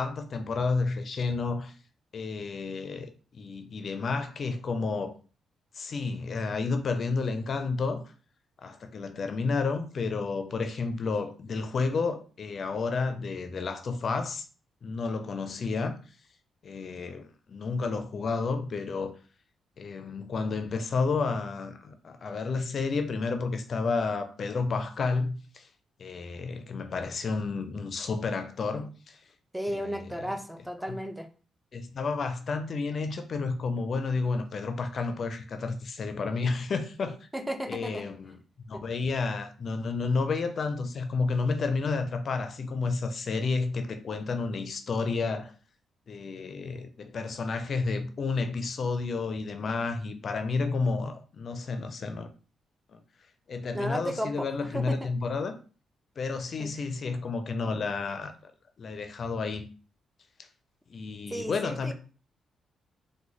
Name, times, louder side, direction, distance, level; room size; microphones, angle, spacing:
voice 1, 0.0-1.7 2.1-5.1 5.7-8.0 8.6-14.5 14.8-16.0 16.6-19.1 19.8-25.7 26.0-29.2 29.7-30.3 31.7-37.3 37.7-38.4 38.7-45.5 46.1-52.3 52.9-53.0 53.5-55.5 56.2-58.5 58.8-59.7 60.9-61.9, left 4 dB, 55° left, 0.4 m, -31 dB
voice 2, 29.5-31.3 37.3-38.0 38.7-38.8 53.7-54.5 54.7-55.1 56.6-56.7 61.3-61.9, equal, 10° right, 0.5 m, -34 dB
3.7 x 2.1 x 3.1 m
supercardioid pair, 60°, 0 cm